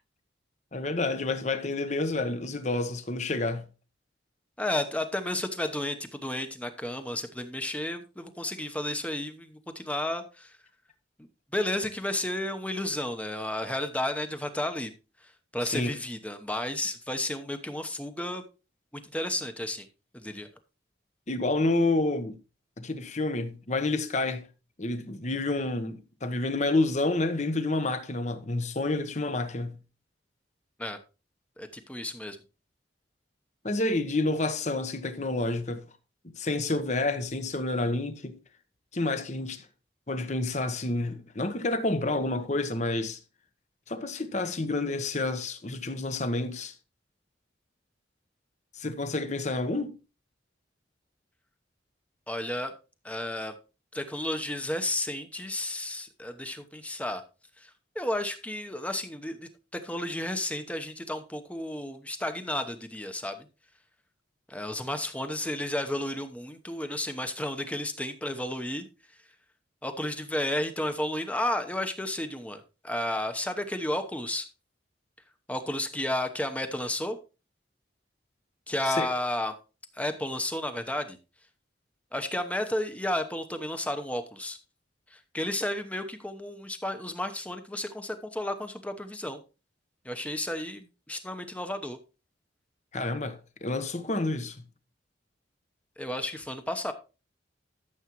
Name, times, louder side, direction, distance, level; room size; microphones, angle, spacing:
voice 1, 0.7-3.7 15.7-15.9 21.3-22.4 22.8-24.5 24.8-29.8 33.6-35.9 36.3-38.4 38.9-39.7 40.1-43.2 43.9-46.7 48.7-50.0 78.8-79.1 92.9-94.6, left 2 dB, 40° left, 1.1 m, -29 dB
voice 2, 4.6-10.5 11.5-14.9 15.2-18.4 18.9-19.9 20.1-20.5 30.8-31.0 31.6-32.4 52.3-52.7 53.0-53.5 53.9-57.2 57.6-63.5 64.5-68.8 69.8-74.5 75.5-77.2 78.7-79.5 79.9-81.2 82.1-84.6 85.1-89.4 90.0-92.0 96.0-96.9, left 1 dB, 5° left, 0.9 m, -32 dB
13.0 x 7.2 x 3.1 m
head